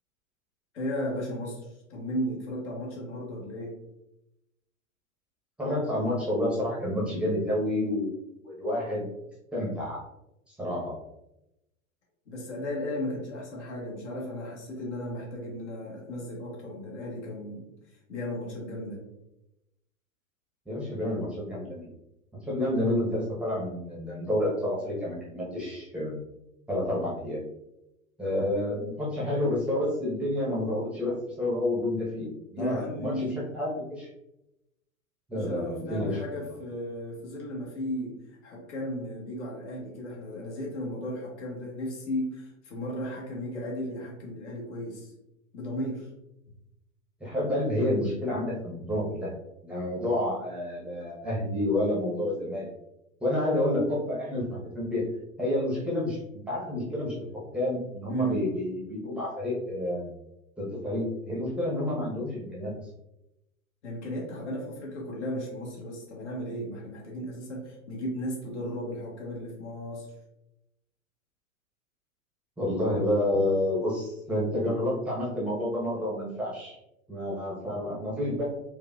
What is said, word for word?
ايه يا باشا مصر، طمني، اتفرجت على الماتش النهارده ولا ايه؟ اتفرجت على الماتش والله بصراحة كان ماتش جامد قوي و... والواحد استمتع بصراحة. بس اداء الاهلي ما كانش احسن حاجه، مش عارف، انا حسيت ان انا محتاج ان انا اتمزج اكتر، ان الاهلي كان بيعمل ماتشات جامده. يا باشا بيعمل ماتشات جامدة مين؟ ماتشات جامدة مين؟ انت لسه طالع من من دوري ابطال افريقيا ما كملتش ثلاث اربع ايام. آه ماتش حلو، بس هو بس الدنيا ما ظبطتش بس بسبب اول جون ده فيه، يا انما الماتش عم، بشكل عام يا باشا. مش آه هنعرف الدنيا نعمل ماشية حاجه في كويس. في ظل ما في حكام بيجوا على الاهلي كده. احنا انا زهقت من موضوع الحكام ده، نفسي في مره حكم يجي عادل يحكم للاهلي كويس بضمير. يا حبيب قلبي، هي المشكلة عندك في المنظومة كلها، لا موضوع آه لا اهلي ولا موضوع زمالك. وانا عايز اقول لك نقطة احنا مش معترفين فيها. هي المشكلة مش، انت عارف المشكلة مش في الحكام ان هم امم بي... بي... بيجوا مع فريق آه ضد فريق، هي المشكلة ان هم ما عندهمش امكانيات اصلا. الامكانيات تعبانه في افريقيا كلها مش في مصر بس. طب هنعمل ايه؟ ما احنا محتاجين اساسا نجيب ناس تدرب الحكام اللي في مصر. والله بقى، بص انت جربت عملت الموضوع ده مرة وما نفعش، ما فما فيش بقى.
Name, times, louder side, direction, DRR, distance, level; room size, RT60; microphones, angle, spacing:
voice 1, 0.7-3.8 12.3-19.0 32.6-33.5 35.3-45.1 45.5-46.1 58.1-58.5 63.8-70.1, equal, 55° left, -3 dB, 1.4 m, -35 dB
voice 2, 5.6-8.2 8.4-9.1 9.5-10.0 10.5-11.0 20.7-21.9 22.5-26.2 26.7-27.4 28.2-33.3 33.5-34.1 35.3-36.4 47.2-49.3 49.6-52.7 53.2-55.1 55.4-56.2 56.5-57.1 57.5-60.1 60.6-62.9 72.6-76.8 77.1-78.4, left 1 dB, 5° right, -8 dB, 0.9 m, -29 dB
4.5 x 2.5 x 2.3 m, 0.88 s
figure-of-eight pair, 100°, 42 cm